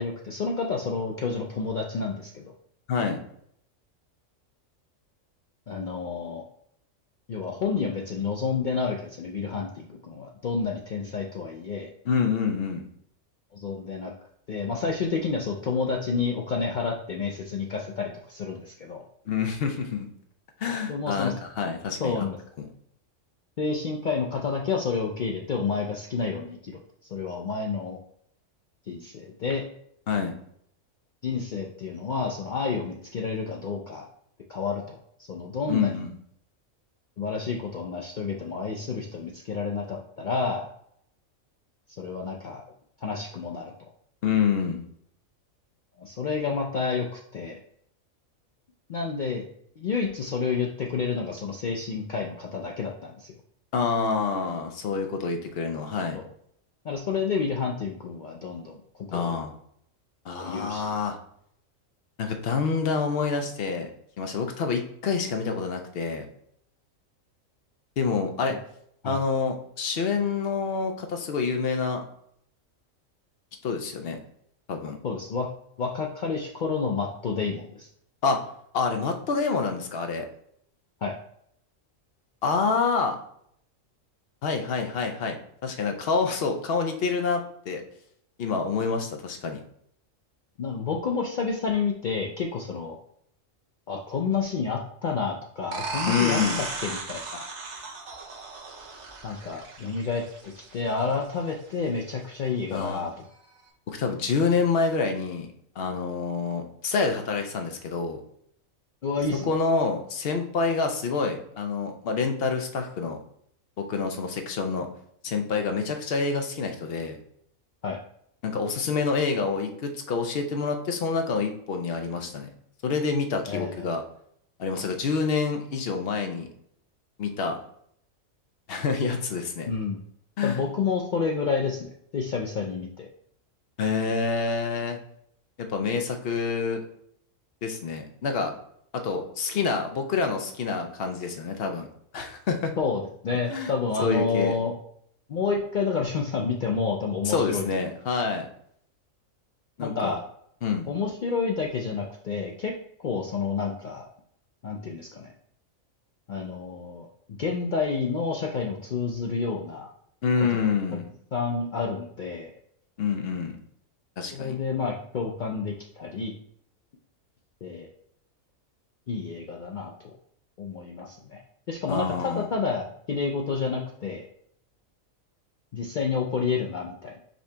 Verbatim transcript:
良くて、その方はその教授の友達なんですけど、はい。あの要は本人は別に望んでないわけですよね、ウィル・ハンティング君は。どんなに天才とはいえ、うんうんうん。望んでなくて、まあ、最終的にはその友達にお金払って面接に行かせたりとかするんですけど、うん。でもそあ、の、なんか、はい。確かにそうなんです。なんか、精神科医の方だけはそれを受け入れて、お前が好きなように生きろと。それはお前の人生で、はい。人生っていうのはその愛を見つけられるかどうかで変わると。そのどうんなにん素晴らしいことを成し遂げても愛する人を見つけられなかったら、それはなんか悲しくもなるうん。うん。と。それがまた良くて、なんで唯一それを言ってくれるのがその精神科医の方だけだったんですよ。ああ、そういうことを言ってくれるのは、はい。そう。だからそれでウィル・ハンティング君はどんどん心をああ。許し、ああ。なんかだんだん思い出してきました。僕多分一回しか見たことなくて、でも、あれ、ああ、の、主演の方すごい有名な人ですよね。多分。そうです。わ、若かりし頃のマット・デイモンです。あ、ああれ、マットデーモンなんですか、あれ。はい。ああ、はいはいはいはい。確かになんか顔、そう、顔似てるなって今思いました、確かに。なん僕も久々に見て、結構その、あ、こんなシーンあったなとか、あ、こんなシーンあったっけみたいな、なんか、蘇ってきて、改めてめちゃくちゃいい映画だなと。僕多分じゅうねんまえぐらいに、あのー、ツタヤで働いてたんですけど、うわ、いいっそこすね。の先輩がすごい、あの、まあ、レンタルスタッフの僕のそのセクションの先輩がめちゃくちゃ映画好きな人で、はい。なんかおすすめの映画をいくつか教えてもらって、その中の一本にありましたね。それで見た記憶えがありますが、じゅうねん以上前に見たやつですー、うね。ん。僕もそれぐらいですね。で、久々に見て。へえ、やっぱ名作ですね。なんか、あと好きな、僕らの好きな感じですよね、多分。そうですね。多分あそういう系。のーもう一回だからしゅんさん見ても多分面そうで白いと思う。すね。はい。ななんか、か、うん。面白いだけじゃなくて、結構そのなんか、なんていうんですかね。あの、現代の社会にも通ずるようなうことがたくん。さんあるんで、うんうん。確そかに。れでまあ共感できたりして、いい映画だなと思いますね。で、しかもなんかただあただ綺麗事じゃなくて、実際に起こり得るなみたい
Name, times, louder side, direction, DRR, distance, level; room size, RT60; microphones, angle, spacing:
voice 1, 0.0-2.5 5.7-6.4 7.3-11.9 13.5-14.1 14.5-19.0 20.9-21.3 22.0-22.4 23.6-26.8 27.1-28.0 28.9-29.6 31.2-34.0 34.5-36.1 37.2-40.7 42.0-42.6 43.0-43.7 46.0-47.1 47.3-47.6 48.9-49.4 49.8-53.4 56.1-56.3 56.8-59.4 60.4-60.8 68.5-68.6 69.0-69.2 75.0-75.5 75.8-77.9 81.0-81.1 90.6-93.0 93.9-96.4 96.8-97.4 99.2-103.1 109.0-109.5 117.8-118.0 123.5-123.7 129.7-130.0 130.4-133.1 142.8-144.7 145.3-147.6 149.8-150.2 150.9-152.7 153.0-154.0 154.6-155.3 156.3-157.1 157.4-159.9 160.5-160.7 161.3-162.5 164.3-166.3 167.6-167.9 169.1-170.1 170.6-171.4 171.7-174.3 175.7-177.2, left 5 dB, 80° left, 0 dB, 0.4 m, -29 dB
voice 2, 2.9-3.2 12.0-12.8 19.3-20.1 20.6-22.3 22.6-22.7 30.1-30.3 35.7-36.1 44.2-44.9 53.7-56.2 59.1-59.5 60.3-61.2 62.2-63.9 64.2-66.3 68.0-68.5 69.0-72.0 73.6-74.2 74.7-75.0 78.2-78.4 78.7-80.3 82.4-83.2 84.4-87.4 87.7-87.8 88.4-89.6 96.1-96.6 102.7-103.0 103.9-105.5 105.8-108.2 109.5-113.2 113.8-114.9 115.2-117.2 118.4-122.5 122.8-124.0 124.6-126.5 127.2-127.6 128.7-129.7 130.4-130.6 133.8-135.0 135.6-136.8 137.6-138.5 139.0-141.9 142.1-142.7 143.5-143.7 144.0-144.6 147.2-148.5 149.8-150.1 150.6-150.9 160.2-161.1 163.0-163.5 164.2-164.6 171.9-172.5, left 5 dB, 55° left, 5 dB, 0.7 m, -27 dB
sound 1, 95.7-101.1, right 3 dB, 60° right, 1.1 m, -35 dB
5.3 x 2.7 x 3.3 m, 0.68 s
omnidirectional pair, 1.4 m